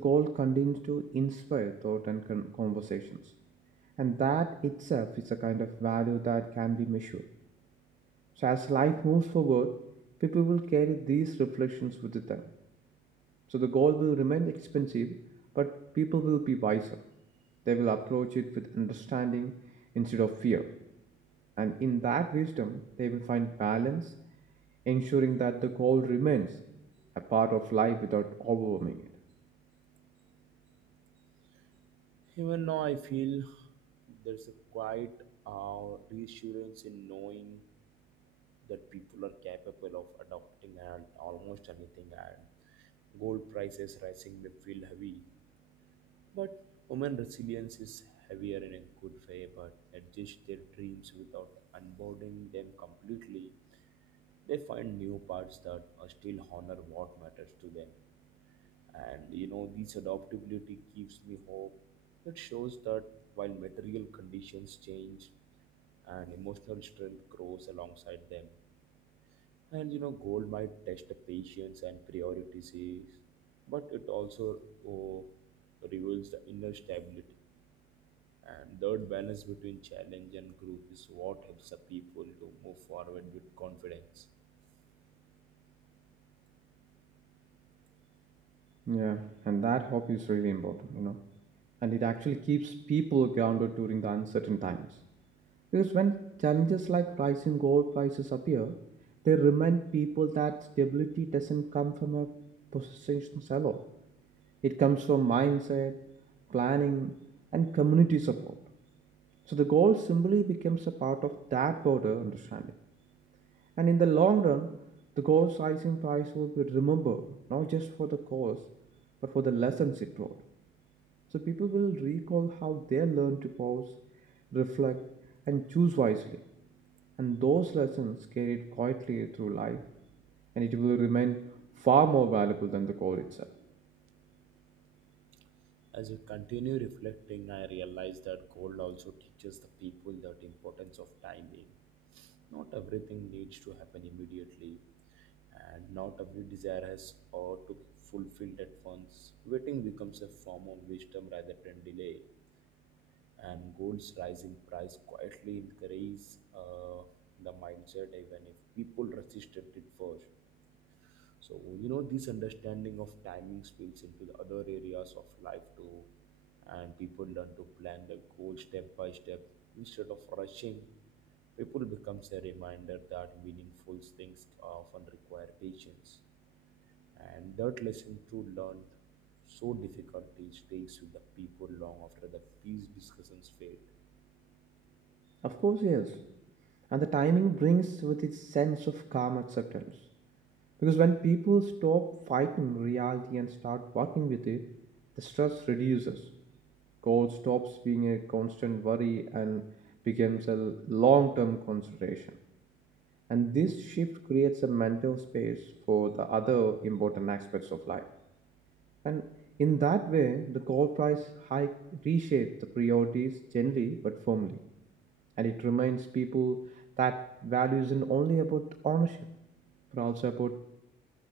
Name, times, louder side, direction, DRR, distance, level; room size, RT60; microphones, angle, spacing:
voice 1, 0.0-3.3 4.0-7.2 8.4-9.8 10.2-12.4 13.5-15.2 15.5-17.0 17.7-19.6 19.9-20.8 21.6-24.1 24.9-26.6 27.2-29.0 88.9-91.2 91.8-95.0 95.7-98.8 99.2-102.4 102.7-103.8 104.6-106.0 106.5-107.1 107.5-108.6 109.5-112.7 113.8-114.7 115.2-118.6 119.2-120.3 121.3-123.9 124.5-125.1 125.5-126.4 127.2-129.8 130.6-133.5 185.4-186.2 186.9-190.0 190.8-194.7 195.2-196.3 197.0-199.6 200.1-202.3 203.3-208.0 209.0-209.3 209.6-211.8 212.0-214.6 215.4-216.7 217.0-219.2 219.9-220.6, right 6 dB, 40° right, 5 dB, 0.6 m, -29 dB
voice 2, 32.4-33.5 34.2-34.4 34.7-35.1 35.5-37.6 38.7-40.0 40.3-42.4 43.1-45.2 46.3-46.5 46.9-48.0 48.3-51.5 51.7-53.5 54.5-57.3 57.6-57.9 58.9-61.7 62.3-63.0 63.4-65.2 66.1-68.4 69.7-71.0 71.3-73.0 73.7-75.2 75.8-77.2 78.5-81.4 81.9-84.0 135.9-139.0 139.4-139.5 139.8-140.9 141.2-141.6 142.5-144.8 145.5-147.6 148.1-149.1 149.5-150.1 150.5-152.2 153.4-156.2 156.5-157.0 157.4-158.4 158.8-159.6 160.0-160.2 161.5-165.0 165.4-166.0 166.7-167.5 167.8-169.4 169.8-170.8 171.6-174.3 174.6-175.0 175.3-175.7 177.2-178.8 179.6-181.1 181.4-182.3 182.6-183.8, right 12 dB, 80° right, 15 dB, 0.5 m, -41 dB
12.5 x 10.5 x 5.3 m, 0.86 s
cardioid pair, 90°, 20 cm